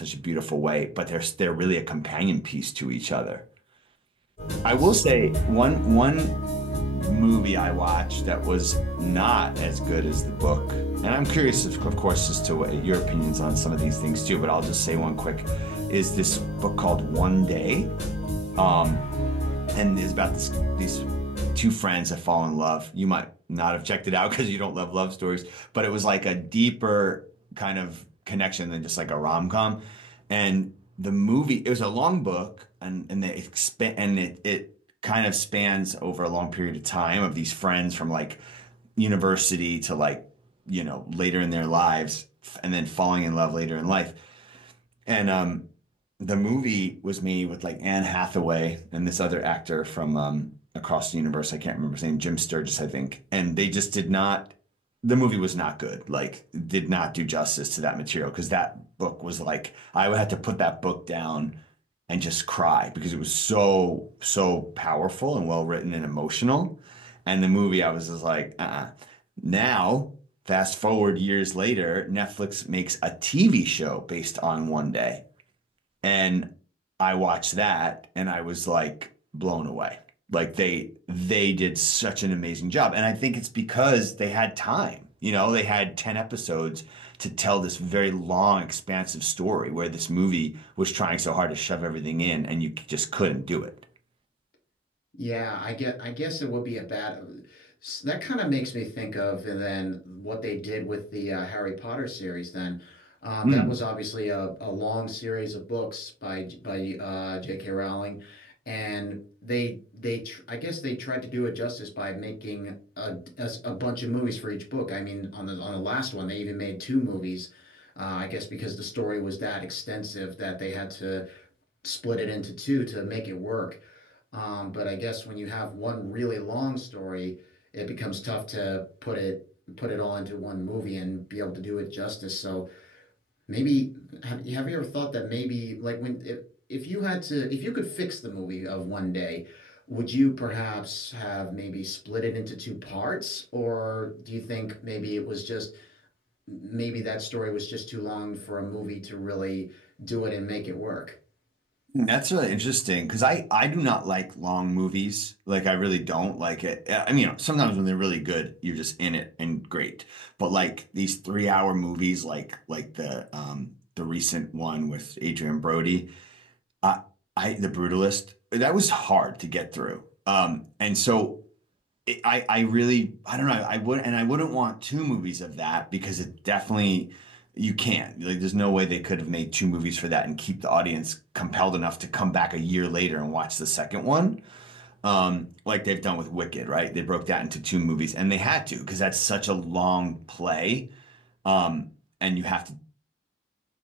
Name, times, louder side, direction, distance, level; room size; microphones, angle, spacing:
voice 1, 0.0-3.4 4.6-6.3 6.9-17.8 18.6-19.0 19.7-20.5 20.8-21.0 21.6-27.2 27.6-30.7 31.0-32.5 32.8-34.6 35.0-38.7 39.0-40.2 40.7-44.7 45.1-45.6 46.2-50.5 50.8-54.4 55.0-58.7 59.0-61.5 62.1-69.2 69.4-70.0 70.5-75.2 76.0-76.4 77.0-78.9 79.3-80.0 80.3-85.0 85.2-93.7 103.4-103.7 151.9-163.7 164.0-166.3 166.8-167.0 167.4-168.2 168.5-170.0 170.3-171.3 172.1-190.8 191.4-191.8 192.2-192.8, right 3 dB, 30° right, 0.4 m, -26 dB
sound 1, 4.4-21.6, equal, 40° left, 2.0 m, -28 dB
voice 2, 95.2-109.1 109.4-121.4 121.8-127.3 127.7-129.3 129.8-133.0 133.5-136.4 136.7-146.0 146.5-151.2, equal, 55° left, 1.2 m, -31 dB
4.5 x 3.6 x 2.6 m
head